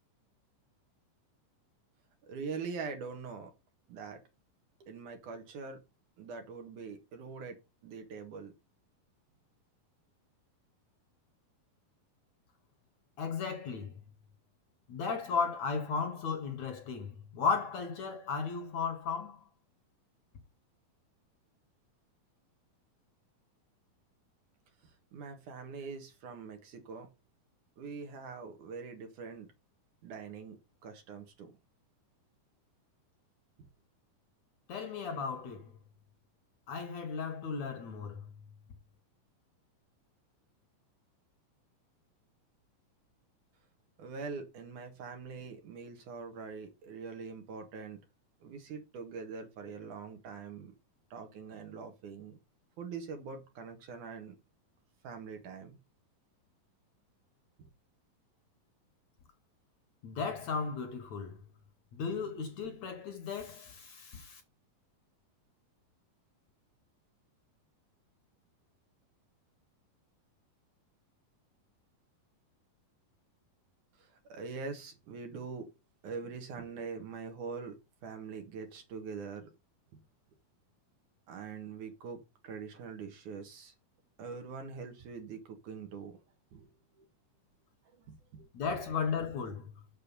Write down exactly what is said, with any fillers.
Really, I don't know that. In my culture, that would be rude at the table. Exactly. That's what I found so interesting. What culture are you for from? My family is from Mexico. We have very different dining customs too. Tell me about it. I had loved to learn more. Well, in my family, meals are very really important. We sit together for a long time, talking and laughing. Food is about connection and family time. That sounds beautiful. Do you still practice that? Uh, yes, we do. Every Sunday, my whole family gets together and we cook traditional dishes. Everyone helps with the cooking too. That's wonderful.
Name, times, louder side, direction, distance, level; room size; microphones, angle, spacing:
voice 1, 2.2-3.5 3.9-4.2 4.8-5.8 6.2-7.6 7.8-8.5 25.1-27.1 27.8-29.5 30.0-30.6 30.8-31.5 44.0-48.0 48.4-50.7 51.1-52.4 52.8-54.4 55.0-55.8 74.0-75.7 76.0-77.8 78.0-79.5 81.3-83.7 84.2-86.2 86.5-86.7 87.0-87.1 87.9-88.5, right 5 dB, 65° right, 2.9 m, -43 dB
voice 2, 13.2-14.0 14.9-19.4 34.7-35.7 36.7-38.2 60.0-61.4 61.9-64.4 88.5-89.7, left 5 dB, 60° left, 2.3 m, -35 dB
7.0 x 6.7 x 5.4 m
omnidirectional pair, 4.1 m